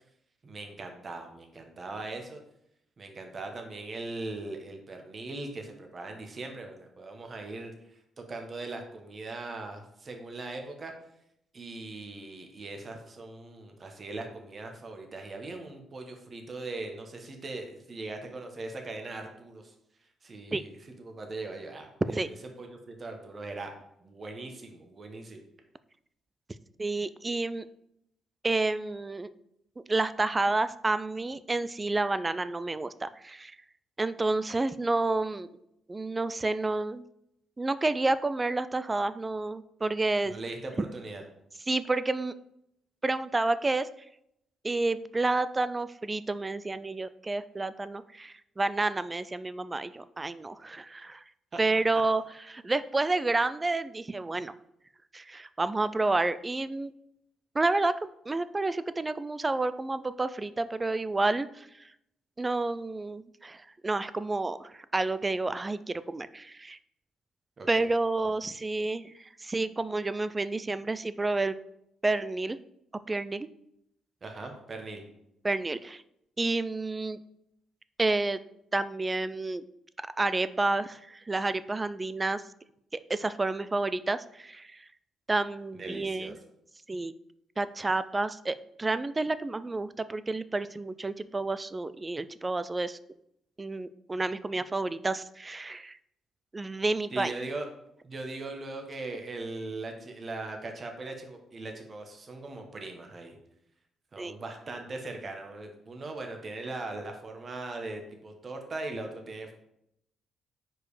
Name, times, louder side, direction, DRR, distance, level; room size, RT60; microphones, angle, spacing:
voice 1, 0.4-2.4 3.0-10.9 11.5-19.7 20.2-22.2 22.6-23.7 24.0-25.4 40.2-41.2 67.6-67.9 74.2-75.0 85.7-86.3 97.1-97.7 98.0-103.4 104.1-109.5, right 2 dB, 40° right, 4 dB, 1.3 m, -40 dB
voice 2, 26.8-27.7 28.4-29.3 29.8-33.6 34.0-35.5 35.9-37.0 37.6-40.4 41.7-42.3 43.0-43.9 44.6-51.2 51.6-52.2 52.5-54.5 55.1-56.9 57.5-61.7 62.4-66.8 67.7-71.5 72.0-72.6 73.1-73.5 75.4-76.0 76.4-77.2 78.0-78.4 78.7-79.6 80.2-82.4 82.9-84.8 85.3-86.3 86.9-87.1 87.6-93.0 93.6-96.0 96.5-97.3 104.2-104.3, right 2 dB, 20° right, 14 dB, 0.4 m, -30 dB
5.0 x 4.7 x 4.9 m, 0.77 s
cardioid pair, 90°, 0 cm